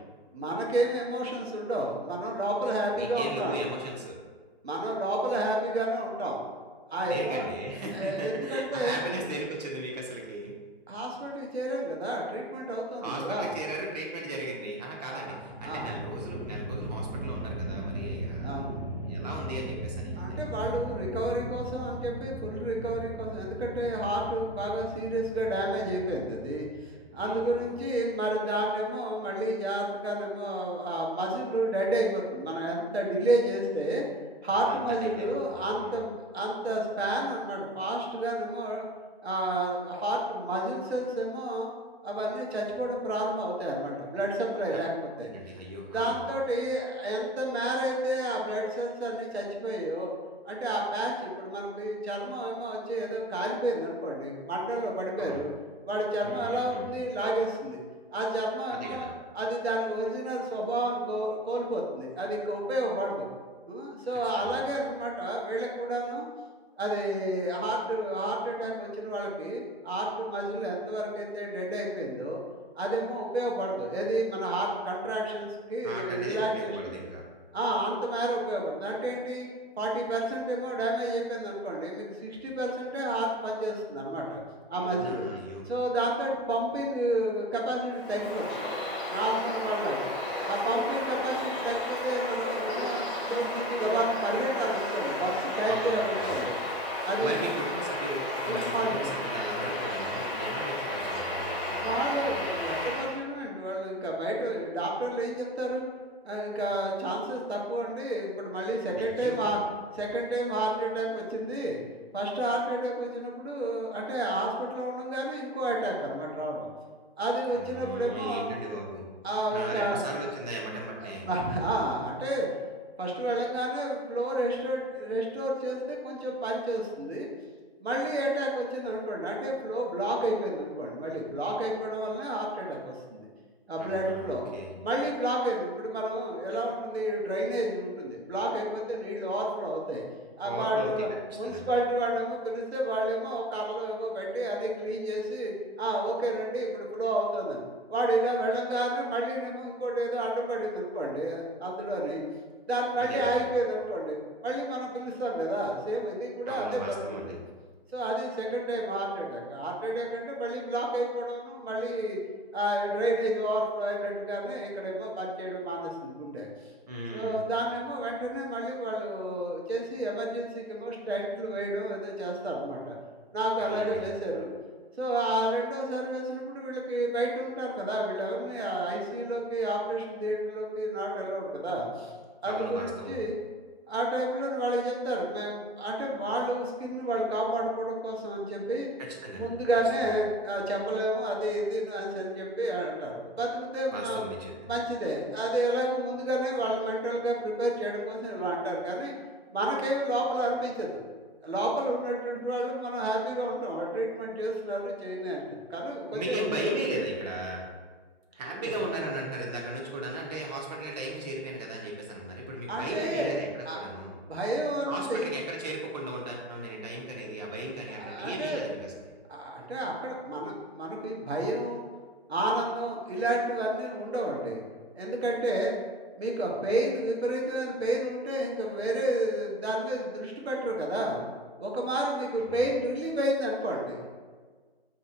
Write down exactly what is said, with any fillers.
మనకేమి ఎమోషన్స్ ఉండవు. మనం లోపల హ్యాపీగా ఉంటాం. ఎమోషన్స్ మనం లోపల హ్యాపీగానే ఉంటాం. ఆ ఎందుకంటే హాస్పిటల్కి చేరారు కదా, ట్రీట్మెంట్ అవుతుంది. హాస్పిటల్కి చేరారు, ట్రీట్మెంట్ జరిగింది. కాదండి, అంటే నెల రోజులు నెల రోజులు హాస్పిటల్లో ఉన్నారు కదా, మరి ఎలా ఉంది అని చెప్పేసి అంటే వాళ్ళు రికవరీ కోసం అని చెప్పి ఫుల్ రికవరీ కోసం, ఎందుకంటే హార్ట్ బాగా సీరియస్గా డ్యామేజ్ అయిపోయింది అది. అందు గురించి మరి దాన్నేమో మళ్ళీ జాగ్రత్తగానేమో ఆ మజిల్ డెడ్ అయిపోతుంది. మనం ఎంత డిలే చేస్తే హార్ట్ మజిల్ అంత అంత స్పాన్ అన్నమాట ఫాస్ట్గానేమో హార్ట్ మజిల్ సెల్స్ ఏమో అవన్నీ చచ్చిపోవడం ప్రారంభం అవుతాయి అన్నమాట, బ్లడ్ సప్లై లేకపోతే. దాంతో ఎంత మేర అయితే ఆ బ్లడ్ సెల్స్ అన్నీ చచ్చిపోయాయో, అంటే ఆ ప్యాచ్ ఇప్పుడు మనకి చర్మం ఏమో వచ్చి ఏదో కాలిపోయింది అనుకోండి, మంటల్లో పడిపోయారు, వాడి చర్మం ఎలా ఉంది, లాగేస్తుంది. ఆ చర్మం ఏమో అది దాని ఒరిజినల్ స్వభావం కో కోల్పోతుంది, అది ఇంకా ఉపయోగపడదు. సో అలాగే అనమాట వీళ్ళకి కూడాను అది హార్ట్ హార్ట్ అటాక్ వచ్చిన వాళ్ళకి హార్ట్ మజిల్ ఎంతవరకు అయితే డెడ్ అయిపోయిందో అదేమో ఉపయోగపడదు. ఏది మన హార్ట్ కంట్రాక్షన్స్కి అంత మేర ఉపయోగపడుతుంది. అంటే ఏంటి, ఫార్టీ పర్సెంట్ ఏమో డ్యామేజ్ అయిపోయింది అనుకోండి, మీకు సిక్స్టీ పర్సెంటే హార్ట్ పనిచేస్తుంది అనమాట ఆ మజిల్. సో దాంతో పంపింగ్ కెపాసిటీ తగ్గిపోతుంది. ఆ పంపింగ్ కెపాసిటీ తగ్గిపోతే పరిగెత్తాలి అనుకోండి, బస్సు క్యాచ్ చేయాలనుకోండి, అది వాళ్ళు వాళ్ళు ఇంకా బయట డాక్టర్లు ఏం చెప్తారు, ఇంకా ఛాన్సెస్ తక్కువ అండి. ఇప్పుడు మళ్ళీ second time second time heart attack వచ్చింది. ఫస్ట్ హార్ట్ అటాక్ వచ్చినప్పుడు అంటే హాస్పిటల్లో ఉండగానే ఇంకో అటాక్ అనమాట రావడం. అది వచ్చినప్పుడేమో అంటే ఫస్ట్ వెళ్ళగానే ఫ్లో రెస్టోర్ రెస్టోర్ చేస్తే కొంచెం పని చేస్తుంది. మళ్ళీ అటాక్ వచ్చింది అనుకోండి, అంటే ఫ్లో బ్లాక్ అయిపోయింది అనుకోండి, మళ్ళీ బ్లాక్ అయిపోవడం వల్లనే హార్ట్ అటాక్ వస్తుంది. ఆ బ్లడ్ ఫ్లో మళ్ళీ బ్లాక్ అయింది. ఇప్పుడు మనం ఎలా ఉంటుంది, డ్రైనేజ్ ఉంటుంది, బ్లాక్ అయిపోతే నీళ్ళు ఓవర్ఫ్లో అవుతాయి. వాళ్ళు మున్సిపాలిటీ వాళ్ళేమో పిలిస్తే వాళ్ళేమో కర్రలో ఏమో పెట్టి అది క్లీన్ చేసి ఓకేనండి ఇప్పుడు ఫ్లో అవుతుంది. వాడు ఇలా వెళ్ళగానే మళ్ళీ నేను ఇంకోటి ఏదో అడ్డుపడింది అనుకోండి అందులోని, దాన్ని మళ్ళీ ఆగిపోయింది అనుకోండి, మళ్ళీ మనం పిలుస్తాం కదా, సేమ్ ఇది కూడా అదే పరిస్థితి. సో అది second time heart attack. Heart attack అంటే మళ్ళీ బ్లాక్ అయిపోవడం, మళ్ళీ డ్రైనేజ్ ఓవర్ఫ్లో అయినట్టుగానే ఇక్కడేమో పనిచేయడం మానేస్తుంది గుండె. సో దాన్నేమో వెంటనే మళ్ళీ వాళ్ళు చేసి ఎమర్జెన్సీకి ఏమో స్టెంట్లు వేయడం ఏదో చేస్తారు అనమాట. నాకు అలాగే చేశారు. సో ఆ రెండోసారి వేసినప్పుడు వీళ్ళకి బయట ఉంటారు కదా, వీళ్ళు ఎవరిని ఐసీయూలోకి ఆపరేషన్ థియేటర్లోకి నాట్ అలౌడ్ కదా. అది గురించి ఆ టైంలో వాళ్ళకి చెప్తారు, మేము అంటే వాళ్ళు స్కిన్ వాళ్ళు కాపాడుకోవడం కోసం అని చెప్పి ముందుగానే చెప్పలేము అది ఇది అని చెప్పి అంటారు. బతికితే మంచిదే, అది ఎలాగో ముందుగానే వాళ్ళు మెంటల్గా ప్రిపేర్ చేయడం కోసం ఇలా అంటారు. కానీ మనకేమి లోపల అనిపించదు, లోపల ఉన్నటువంటి వాళ్ళు మనం హ్యాపీగా ఉంటాం, ట్రీట్మెంట్ చేస్తున్నారు చేయనే కానీ హ్యాపీగా ఉన్నారని అంటారు. ఇందాక నుంచి కూడా అంటే హాస్పిటల్ టైం చేరిపోయాను కదా అని చెప్పేసి అంటారు. ఇప్పుడు మీకు భయం హాస్పిటల్కి ఎక్కడ చేరుకోకుండా ఉంటాను నేను టైం అనేది ఆ భయం కానీ అంటే అక్కడ మన మనకి భయం ఆనందం ఇలాంటివన్నీ ఉండవండి. ఎందుకంటే మీకు పెయిన్ విపరీతమైన పెయిన్ ఉంటే ఇంకా వేరే దాని మీద దృష్టి పెట్టరు కదా. ఒక మారు మీకు పెయిన్ రిలీవ్ అయింది అనుకోండి,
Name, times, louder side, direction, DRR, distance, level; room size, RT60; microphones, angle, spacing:
voice 1, 0.3-3.6 4.6-6.4 6.9-7.5 7.9-9.0 10.9-13.5 15.1-15.9 18.4-18.8 20.2-34.0 34.4-38.8 39.2-41.7 42.0-45.3 45.9-50.1 50.4-55.5 55.8-57.8 58.1-59.1 59.3-63.3 63.6-66.3 66.8-72.4 72.8-76.8 77.5-79.5 79.8-84.4 84.7-85.2 85.6-88.7 89.1-90.1 90.4-96.5 97.1-97.4 98.5-99.2 101.7-105.9 106.2-109.6 109.9-111.8 112.1-116.7 117.2-118.5 119.2-120.0 121.0-122.5 123.0-127.3 127.8-133.3 133.7-134.5 134.8-140.0 140.4-141.1 141.4-145.5 145.8-147.6 147.9-152.2 152.7-154.2 154.4-157.3 157.9-162.2 162.5-166.5 167.1-173.0 173.3-174.5 175.0-182.1 182.4-183.4 183.9-188.9 189.3-194.3 194.7-199.1 199.5-201.0 201.4-206.4 208.5-208.6 212.7-213.8 214.2-215.3 218.0-218.6 219.3-221.8 222.3-224.6 224.9-225.8 226.1-231.2 231.6-234.1, right 1 dB, 85° right, -1 dB, 0.9 m, -30 dB
voice 2, 2.9-4.2 7.0-10.5 13.0-18.7 19.0-20.4 27.1-27.8 34.7-35.9 45.3-46.2 55.2-55.4 56.2-56.9 58.7-59.1 64.4-64.6 75.8-77.2 84.8-85.7 95.7-96.3 97.2-102.9 108.9-109.5 117.5-119.0 119.5-121.3 133.8-134.8 140.4-140.9 141.4-141.7 153.0-153.4 156.5-157.4 166.9-167.4 173.6-174.1 182.5-183.2 189.0-189.5 193.9-194.7 206.1-207.7 208.3-214.2 214.9-218.9 232.5-232.7, right 1 dB, 40° right, -1 dB, 0.7 m, -37 dB
sound 1, 15.2-27.5, right 1 dB, ahead, 0.5 m, -38 dB
Bird vocalization bird call bird song, 87.9-103.2, left 1 dB, 25° left, 0.9 m, -33 dB
4.0 x 2.8 x 2.6 m, 1.5 s
figure-of-eight pair, 145°, 31 cm